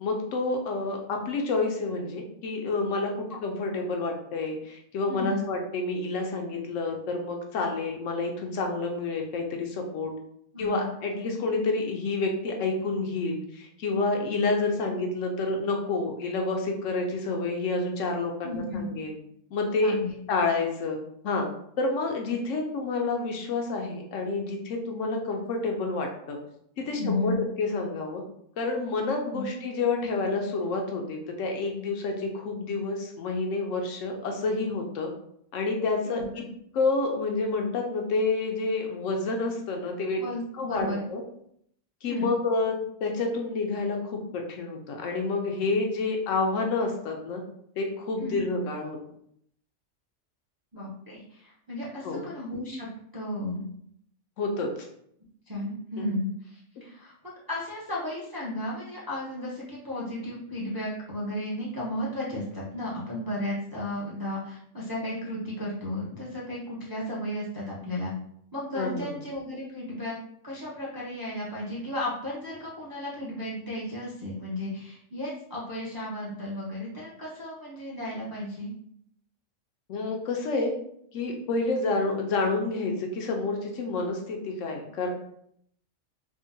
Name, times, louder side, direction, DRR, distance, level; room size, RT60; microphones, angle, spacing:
voice 1, 0.0-10.1 10.6-19.1 19.5-19.9 20.3-21.0 21.2-21.5 21.8-26.4 26.8-28.2 28.6-35.1 35.5-36.4 36.7-40.2 40.6-41.2 42.0-47.4 47.8-49.0 52.0-52.3 54.4-54.7 56.0-56.1 56.8-56.9 68.7-69.1 79.9-80.7 81.1-85.1, left 3 dB, 80° left, 2 dB, 1.0 m, -29 dB
voice 2, 5.1-5.4 10.5-10.9 18.4-18.9 19.8-20.1 27.0-27.4 29.3-29.4 36.0-36.2 40.2-41.1 42.1-42.2 48.2-48.4 50.7-52.9 53.1-53.7 55.5-57.1 57.5-68.1 68.5-70.2 70.4-78.7, left 1 dB, 25° right, -6 dB, 0.5 m, -34 dB
3.6 x 2.1 x 2.6 m, 0.69 s
omnidirectional pair, 1.3 m